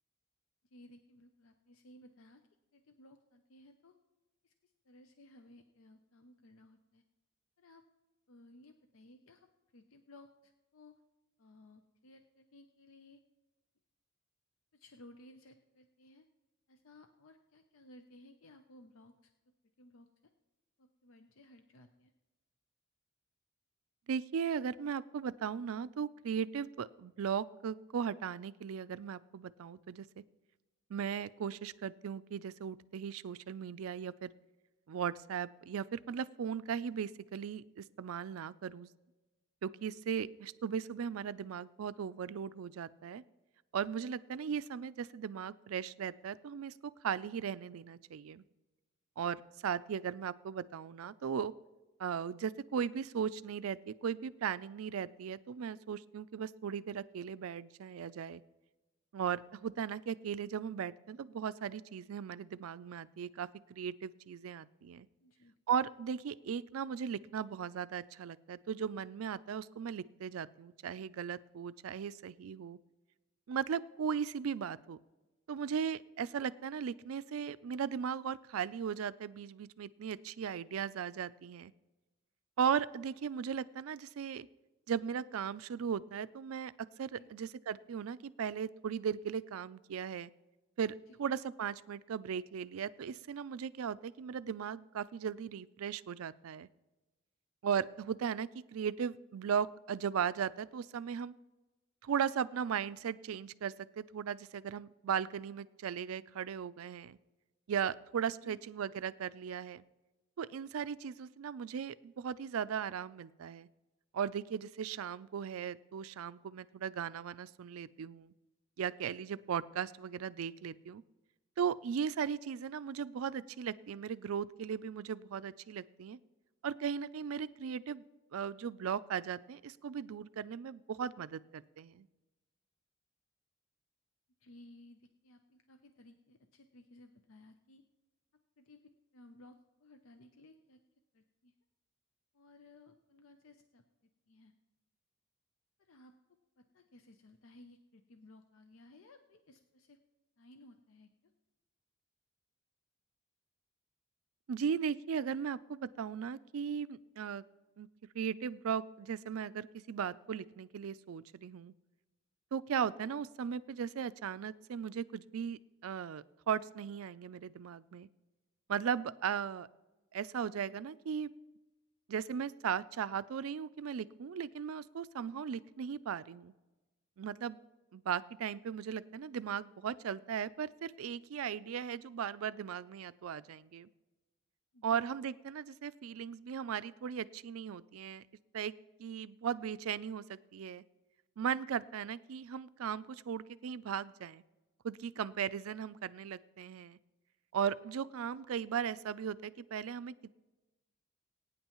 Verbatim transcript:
जी, देखिए बिल्कुल आपने सही बताया कि क्रिएटिव ब्लॉक्स आते हैं तो किस-किस तरह से हमें अ, काम करना होता है। पर आप अ, ये बताइए कि आप क्रिएटिव ब्लॉक्स को अ, क्लियर करने के लिए कुछ रूटीन सेट करते हैं? ऐसा और क्या-क्या करते हैं कि आप वो ब्लॉक्स जो क्रिएटिव ब्लॉक्स हैं, वो आपके माइंड से हट जाते हैं? देखिए, अगर मैं आपको बताऊँ ना तो क्रिएटिव ब्लॉक को हटाने के लिए अगर मैं आपको बताऊँ तो जैसे मैं कोशिश करती हूँ कि जैसे उठते ही सोशल मीडिया या फिर व्हाट्सऐप या फिर मतलब फ़ोन का ही बेसिकली इस्तेमाल ना करूँ स क्योंकि इससे सुबह-सुबह हमारा दिमाग बहुत ओवरलोड हो जाता है और मुझे लगता है ना ये समय जैसे दिमाग फ्रेश रहता है तो हमें इसको खाली ही रहने देना चाहिए। और साथ ही अगर मैं आपको बताऊँ ना तो अ, जैसे कोई भी सोच नहीं रहती है, कोई भी प्लानिंग नहीं रहती है, तो मैं सोचती हूँ कि बस थोड़ी देर अकेले बैठ जाया जाए। और होता है ना कि अकेले जब हम बैठते हैं तो बहुत सारी चीज़ें हमारे दिमाग में आती है, काफ़ी क्रिएटिव चीज़ें आती हैं। जी। और देखिए एक ना मुझे लिखना बहुत ज़्यादा अच्छा लगता है, तो जो मन में आता है उसको मैं लिखते जाती हूँ, चाहे गलत हो, चाहे सही हो। मतलब कोई-सी भी बात हो। तो मुझे ऐसा लगता है ना लिखने से मेरा दिमाग और खाली हो जाता है, बीच-बीच में इतनी अच्छी आइडियाज़ आ जाती हैं। और देखिए मुझे लगता है ना जैसे जब मेरा काम शुरू होता है तो मैं अक्सर जी, जैसे करती हूँ ना कि पहले थोड़ी देर के लिए काम किया है, फिर जी। थोड़ा-सा पाँच मिनट का ब्रेक ले लिया है, तो इससे ना मुझे क्या होता है कि मेरा दिमाग काफ़ी जल्दी रिफ्रेश हो जाता है। और होता है ना कि क्रिएटिव ब्लॉक अ, जब आ जाता है तो उस समय हम थोड़ा-सा अपना माइंडसेट चेंज कर सकते हैं, थोड़ा जैसे अगर हम बालकनी में चले गए, खड़े हो गए हैं या थोड़ा जी, स्ट्रेचिंग वगैरह कर लिया है, तो इन सारी चीज़ों से ना मुझे बहुत ही ज़्यादा आराम मिलता है। और देखिए जैसे शाम को है, तो शाम को मैं थोड़ा गाना-वाना सुन लेती हूँ या कह लीजिए पॉडकास्ट वगैरह देख लेती हूँ। तो ये सारी चीज़ें ना मुझे बहुत अच्छी लगती हैं, मेरे ग्रोथ के लिए भी मुझे बहुत अच्छी लगती हैं और कहीं न कहीं मेरे क्रिएटिव अ, जो ब्लॉक आ जाते हैं, इसको भी दूर करने में बहुत मदद करते हैं। जी, देखिए आपने काफ़ी तरीके अच्छे तरीके से बताया कि आप क्रिएटिव अ, ब्लॉक्स को हटाने के लिए क्या-क्या करती हैं और कौन-कौन से स्टेप लेती हैं। पर आपको पता कैसे चलता है ये क्रिएटिव ब्लॉक आ गया है या कोई स्पेसिफिक साइन होता है क्या? जी, देखिए अगर मैं आपको बताऊँ ना कि अ, क्रिएटिव ब्लॉक जैसे मैं अगर किसी बात को लिखने के लिए सोच रही हूँ, तो क्या होता है ना उस समय पे जैसे अचानक से मुझे कुछ भी अ, थॉट्स नहीं आएँगे मेरे दिमाग में। मतलब अ, ऐसा हो जाएगा ना कि जैसे मैं चा चाह तो रही हूँ कि मैं लिखूँ, लेकिन मैं उसको समहाउ लिख नहीं पा रही हूँ। मतलब बाकी टाइम पे मुझे लगता है ना दिमाग बहुत चलता है, पर सिर्फ़ एक ही आइडिया है जो बार-बार दिमाग में या तो आ जाएँगे। और जी, हम देखते हैं ना जैसे फीलिंग्स भी हमारी थोड़ी अच्छी नहीं होती हैं, इस टाइप की बहुत बेचैनी हो सकती है। मन करता है ना कि हम काम को छोड़ के कहीं भाग जाएँ, खुद की कंपैरिज़न हम करने लगते हैं। और जो काम कई बार ऐसा भी होता है कि पहले हमें कित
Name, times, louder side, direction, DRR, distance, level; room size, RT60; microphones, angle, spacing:
voice 1, 0.7-2.4 2.7-4.0 4.4-4.5 4.8-7.0 7.6-7.8 8.3-9.5 9.7-11.0 11.4-13.2 14.7-16.3 16.7-19.3 19.8-20.1 20.8-22.1 65.2-65.5 87.2-87.3 91.1-91.2 108.4-108.6 134.4-137.8 138.6-140.8 141.1-141.5 142.3-144.5 145.8-146.1 146.6-150.0 150.4-151.3 184.7-185.0, left 1 dB, 75° left, 7 dB, 0.6 m, -59 dB
voice 2, 24.1-30.2 30.9-34.3 34.9-38.9 39.6-43.2 43.7-46.7 47.0-48.4 49.2-51.5 52.0-58.4 59.1-65.1 65.7-72.8 73.5-75.0 75.5-81.7 82.6-84.5 84.9-86.7 87.0-90.3 90.8-96.7 97.6-101.3 102.0-107.2 107.7-109.8 110.4-113.7 114.1-118.3 118.8-121.0 121.6-126.2 126.6-128.0 128.3-132.1 154.5-157.4 157.8-157.9 158.1-161.7 162.5-168.1 168.7-169.7 170.1-171.3 172.1-176.5 177.2-177.6 177.9-183.9 184.8-188.2 188.5-188.7 189.0-190.8 191.4-194.4 194.8-197.0 197.5-200.1, right 7 dB, 85° right, 17 dB, 0.4 m, -37 dB
21.5 x 9.4 x 3.0 m, 1.1 s
head